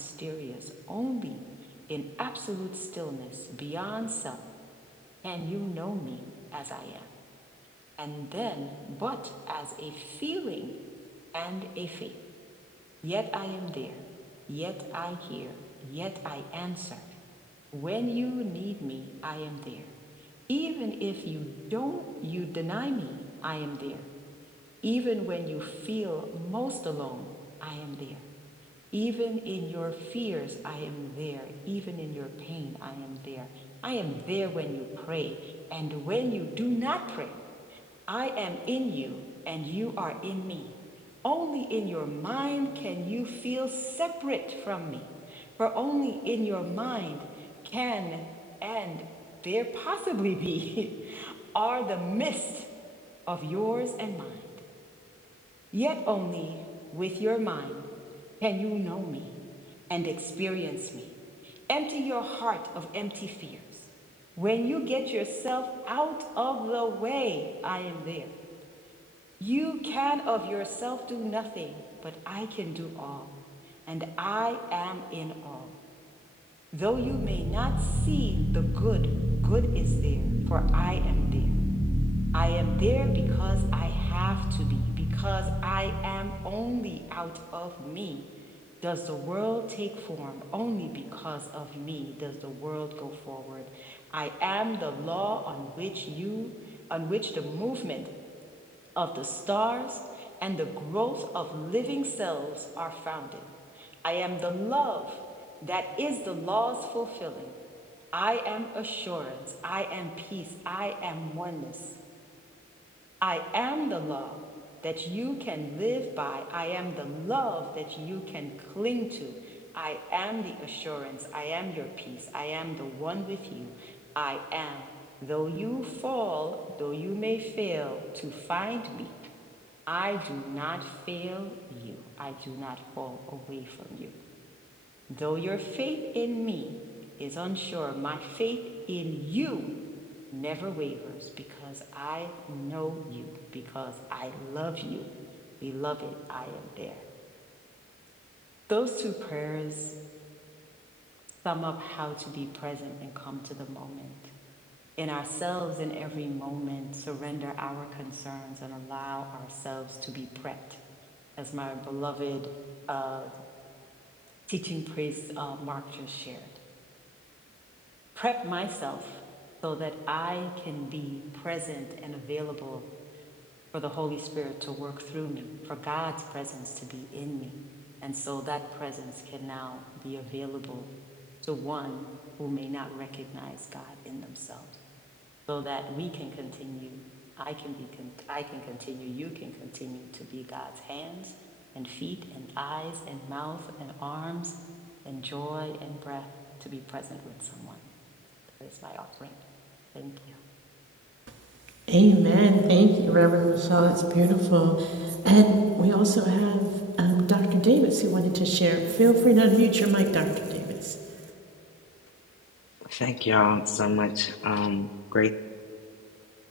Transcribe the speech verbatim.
mysterious only in absolute stillness beyond self, and you know me as I am, and then but as a feeling and a faith. Yet I am there, yet I hear, yet I answer. When you need me, I am there. Even if you don't, you deny me, I am there. Even when you feel most alone, I am there. Even in your fears, I am there. Even in your pain, I am there. I am there when you pray, and when you do not pray. I am in you, and you are in me. Only in your mind can you feel separate from me, for only in your mind can and there possibly be are the mist of yours and mind. Yet only with your mind can you know me and experience me. Empty your heart of empty fears. When you get yourself out of the way, I am there. You can of yourself do nothing, but I can do all, and I am in all. Though you may not see the good, good is there, for I am there. I am there because I have to be, because I am only out of me. Does the world take form? Only because of me does the world go forward. I am the law on which you, on which the movement of the stars and the growth of living cells are founded. I am the love that is the law's fulfilling. I am assurance. I am peace. I am oneness. I am the law that you can live by. I am the love that you can cling to. I am the assurance. I am your peace. I am the one with you. I am. Though you fall, though you may fail to find me, I do not fail you. I do not fall away from you. Though your faith in me is unsure, my faith in you never wavers, because I know you, because I love you. Beloved, I am there. Those two prayers sum up how to be present and come to the moment. In ourselves, in every moment, surrender our concerns and allow ourselves to be prepped. As my beloved uh, teaching priest uh, Mark just shared. Prep myself so that I can be present and available for the Holy Spirit to work through me, for God's presence to be in me. And so that presence can now be available to one who may not recognize God in themselves, so that we can continue, I can be, I can continue, you can continue to be God's hands and feet and eyes and mouth and arms and joy and breath to be present with someone. That is my offering. Thank you. Amen. Thank you, Reverend Michelle. It's beautiful. And we also have um, Doctor Davis who wanted to share. Feel free to unmute your mic, Doctor Davis. Thank y'all so much. Um, great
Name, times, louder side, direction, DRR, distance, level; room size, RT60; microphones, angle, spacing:
voice 1, 0.0-1.4 1.9-4.4 5.2-6.2 6.5-7.2 8.0-10.8 11.3-12.1 13.0-14.0 14.5-17.0 17.7-19.9 20.5-24.1 24.8-27.4 27.6-28.2 28.9-37.4 37.7-37.8 38.1-40.7 41.2-48.2 48.6-49.0 49.4-52.7 53.3-54.5 55.7-56.6 56.9-57.9 58.4-59.3 59.9-61.1 61.4-63.9 64.4-68.3 69.4-73.4 73.6-75.8 76.7-81.6 82.3-88.2 88.8-98.1 99.0-105.2 105.6-107.6 108.1-111.8 113.2-114.4 114.8-124.9 125.2-129.1 129.9-134.2 135.1-136.8 137.2-138.6 138.9-139.7 140.3-145.1 145.6-147.0 148.7-149.9 151.4-154.2 155.0-160.6 161.4-162.5 162.9-163.3 164.5-166.5 168.2-169.2 169.6-172.9 173.7-177.6 178.0-180.9 181.5-182.1 182.4-184.7 185.5-187.0 187.4-191.3 191.7-194.5 195.0-196.3 196.6-197.8 198.6-199.4 199.9-200.4, right 1 dB, 10° right, 6 dB, 1.4 m, -34 dB
sound 1, 76.8-86.6, equal, 45° right, 5.6 m, -27 dB
voice 2, 201.9-206.7 207.0-210.9, right 2 dB, 60° right, 5 dB, 2.0 m, -21 dB
voice 3, 212.8-215.3, left 5 dB, 75° left, 16 dB, 0.6 m, -25 dB
25.5 x 17.5 x 6.2 m, 2.9 s
head